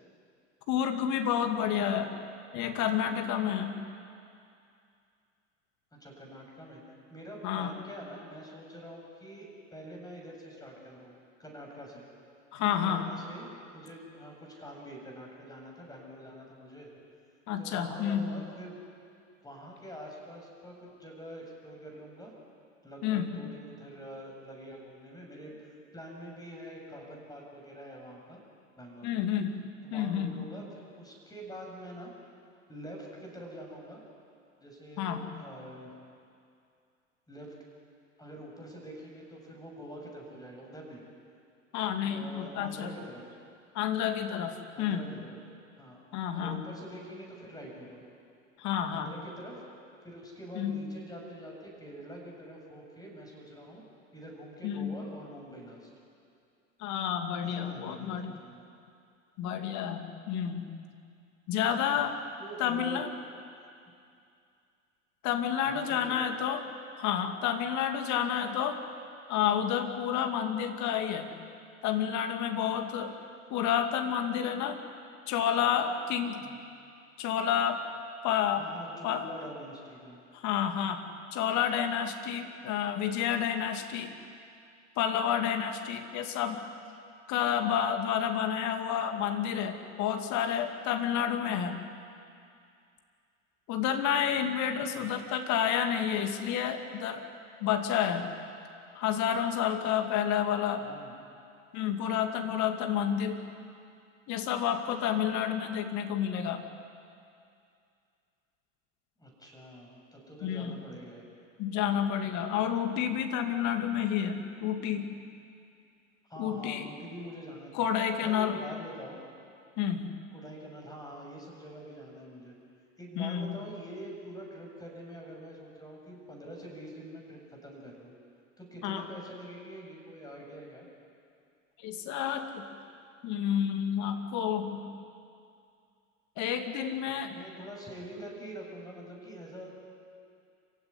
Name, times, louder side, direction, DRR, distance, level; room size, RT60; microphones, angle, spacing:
voice 1, 0.7-2.1 2.5-3.8 7.4-7.7 12.5-13.1 17.5-18.3 23.0-23.4 29.0-29.7 29.9-30.5 35.0-35.3 41.7-42.9 43.7-45.1 46.1-46.6 48.6-49.1 50.6-50.9 54.6-55.0 56.8-58.3 59.4-60.7 61.5-62.2 62.6-63.1 65.2-66.7 67.0-68.8 69.3-71.3 71.8-73.2 73.5-74.8 75.3-76.4 77.2-77.9 78.2-78.7 79.0-79.3 80.3-84.1 85.0-86.6 87.3-91.9 93.7-97.2 97.6-98.3 98.9-100.9 101.7-103.4 104.3-106.7 110.4-110.8 111.6-115.2 116.4-116.8 117.7-118.6 119.8-120.1 123.2-123.6 128.8-129.1 131.8-132.7 133.2-134.8 136.4-137.4, left 9 dB, 45° left, 6 dB, 2.4 m, -30 dB
voice 2, 6.0-6.8 7.1-12.1 12.6-16.9 17.6-18.8 19.4-22.3 22.8-28.4 28.8-29.1 29.8-32.1 32.7-34.0 34.6-35.9 37.3-37.5 38.2-41.0 42.0-43.2 44.7-45.4 45.7-46.0 46.3-48.1 48.9-49.6 50.0-53.8 54.1-55.9 57.4-58.6 62.4-63.0 65.6-66.3 76.4-76.6 78.6-80.2 94.7-95.1 100.8-101.1 109.2-111.2 113.0-113.2 114.9-115.0 116.3-117.8 118.2-119.2 120.3-122.6 123.0-128.1 128.6-130.9 137.3-139.7, equal, 10° left, 0 dB, 7.5 m, -45 dB
26.5 x 16.0 x 9.8 m, 2.4 s
figure-of-eight pair, 80°, 39 cm